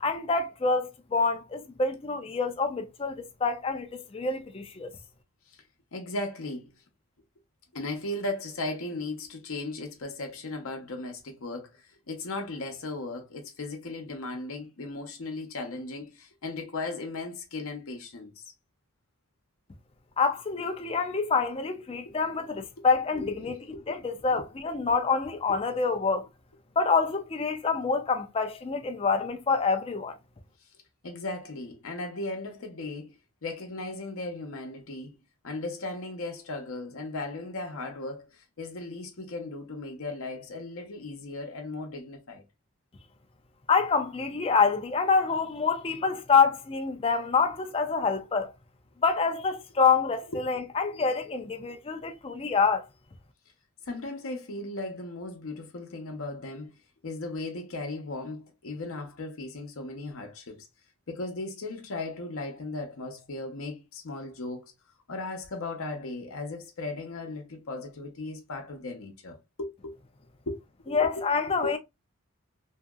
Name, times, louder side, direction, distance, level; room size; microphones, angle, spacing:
voice 1, 0.0-4.9 20.2-26.3 26.8-30.2 43.7-48.5 49.0-52.8 70.9-71.8, left 5 dB, 25° left, 0.4 m, -26 dB
voice 2, 5.9-6.7 7.7-18.4 22.1-22.2 22.8-22.9 23.1-24.0 25.5-25.6 31.0-35.2 35.4-42.4 50.3-50.4 53.8-56.7 57.0-60.7 61.1-64.7 65.1-70.0 70.5-70.6 70.9-71.3 71.6-71.8, left 2 dB, 65° left, 0.7 m, -37 dB
2.8 x 2.7 x 2.3 m
head